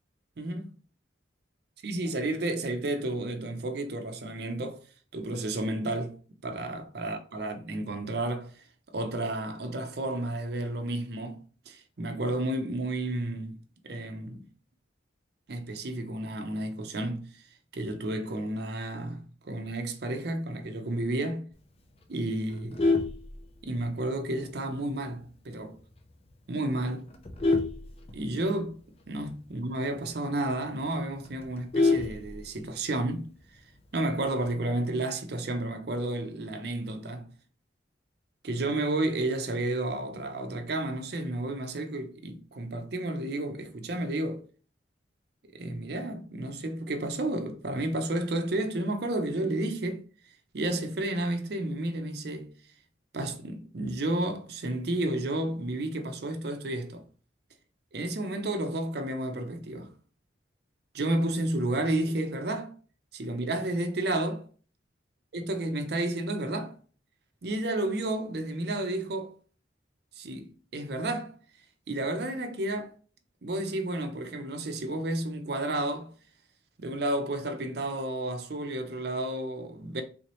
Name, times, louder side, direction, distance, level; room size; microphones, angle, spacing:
voice 1, 0.4-0.7 1.8-4.8 5.1-8.5 8.9-13.6 13.8-14.4 15.5-17.4 17.7-21.5 22.1-23.0 23.6-25.8 26.5-27.2 28.1-28.8 29.1-33.3 33.9-37.3 38.4-44.4 45.5-50.0 50.5-52.5 53.1-57.1 57.9-59.9 60.9-62.7 63.1-64.5 65.3-66.8 67.4-69.3 70.2-71.3 71.9-72.9 73.4-76.1 76.8-80.0, right 1 dB, 55° right, 0.6 m, -31 dB
Vehicle horn car horn honking, 22.5-24.0 24.5-24.7 25.0-25.1 25.5-25.6 25.9-26.3 26.8-28.7 29.0-29.1 29.4-29.5 29.9-30.0 30.4-30.5 30.7-32.8 34.0-34.4, left 3 dB, 30° left, 0.4 m, -28 dB
3.5 x 3.0 x 2.9 m
head